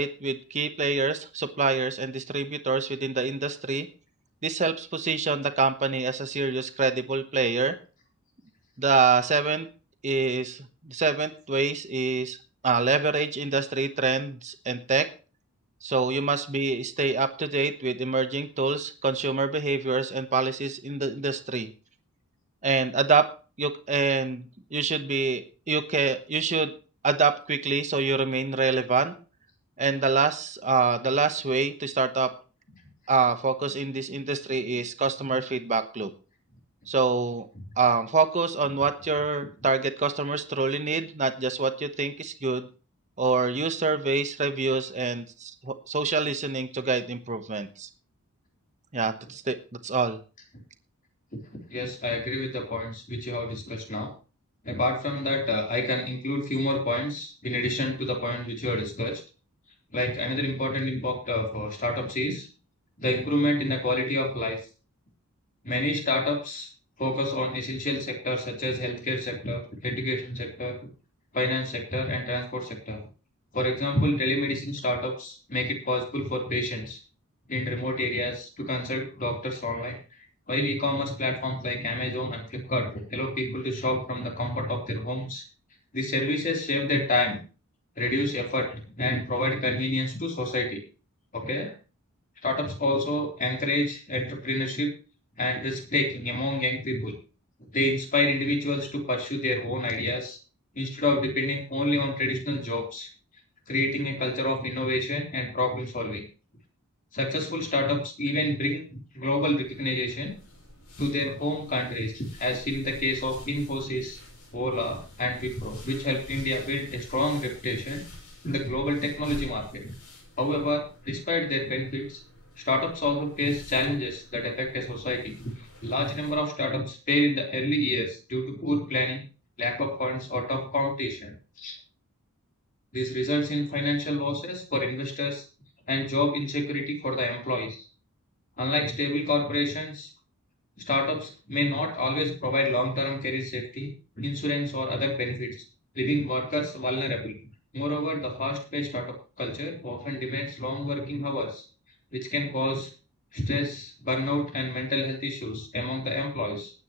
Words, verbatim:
with key players, suppliers, and distributors within the industry. This helps position the company as a serious, credible player. The seventh is the seventh ways is uh, leverage industry trends and tech. So you must be stay up to date with emerging tools, consumer behaviors, and policies in the industry, and adapt. You and you should be you can you should adapt quickly so you remain relevant. And the last uh, the last way to start up uh, focus in this industry is customer feedback loop. So um, focus on what your target customers truly need, not just what you think is good, or use surveys, reviews, and so- social listening to guide improvements. Yeah, that's the, that's all. Yes, I agree with the points which you have discussed now. Apart from that, uh, I can include few more points in addition to the point which you have discussed. Like another important impact of uh, startups is the improvement in the quality of life. Many startups focus on essential sectors such as healthcare sector, education sector, finance sector, and transport sector. For example, telemedicine startups make it possible for patients in remote areas to consult doctors online, while e-commerce platforms like Amazon and Flipkart allow people to shop from the comfort of their homes. These services save their time, reduce effort, and provide convenience to society. Okay? Startups also encourage entrepreneurship and risk taking among young people. They inspire individuals to pursue their own ideas instead of depending only on traditional jobs, creating a culture of innovation and problem solving. Successful startups even bring global recognition to their home countries, as in the case of Infosys, Ola, and Wipro, which helped India build a strong reputation in the global technology market. However, despite their benefits, startups also face challenges that affect a society. Large number of startups fail in the early years due to poor planning, lack of funds, or tough competition. This results in financial losses for investors and job insecurity for the employees. Unlike stable corporations, startups may not always provide long term career safety, insurance, or other benefits, leaving workers vulnerable. Moreover, the fast paced startup culture often demands long working hours, which can cause stress, burnout, and mental health issues among the employees.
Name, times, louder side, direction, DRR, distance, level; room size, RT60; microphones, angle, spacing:
voice 1, 0.0-3.9 4.4-7.7 8.8-9.7 10.0-12.4 12.6-15.1 15.8-21.7 22.6-23.3 23.6-26.7 27.0-29.1 29.8-32.3 33.1-36.1 36.9-37.5 37.8-42.7 43.2-47.9 48.9-49.6 49.8-50.2, right 4 dB, 35° right, 10 dB, 1.0 m, -26 dB
voice 2, 51.5-54.1 54.6-59.2 59.9-62.5 63.0-64.6 65.6-66.7 67.0-70.9 71.3-73.0 73.5-77.0 77.5-80.0 80.5-85.4 85.9-87.4 88.0-90.8 91.3-91.7 92.4-94.9 95.4-97.1 97.7-100.4 100.8-103.1 103.7-106.2 107.1-110.3 111.0-114.2 114.5-118.0 118.4-119.9 120.4-122.2 122.6-129.2 129.6-131.8 132.9-135.4 135.9-137.9 138.6-140.1 140.9-145.6 146.0-147.4 147.7-151.7 152.1-152.9 153.3-156.7, left 1 dB, 35° left, 2 dB, 3.6 m, -28 dB
sound 1, 109.6-126.3, left 1 dB, 80° left, 6.2 m, -47 dB
20.0 x 9.4 x 3.0 m, 0.34 s
head